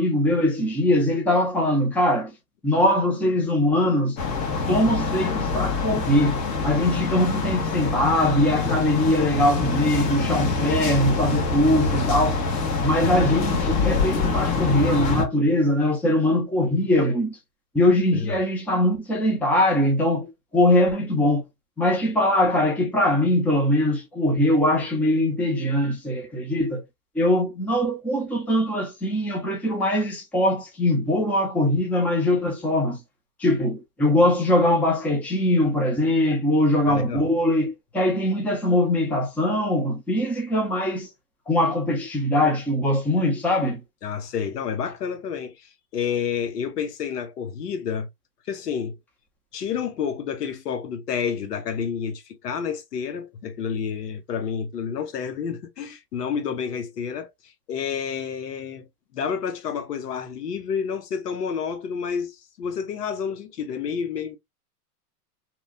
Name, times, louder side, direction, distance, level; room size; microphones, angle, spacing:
voice 1, 0.0-2.3 2.6-4.2 4.7-12.4 12.8-17.4 17.7-21.4 21.8-26.8 27.2-33.0 33.4-41.1 41.5-43.8, left 1 dB, 5° left, 0.5 m, -22 dB
sound 1, 4.2-15.3, left 4 dB, 45° left, 1.2 m, -25 dB
voice 2, 18.1-18.5 36.9-37.3 44.0-48.1 48.5-49.0 49.5-58.9 59.1-64.4, left 7 dB, 80° left, 0.9 m, -29 dB
2.9 x 2.2 x 2.5 m
hypercardioid pair, 120°, 47 cm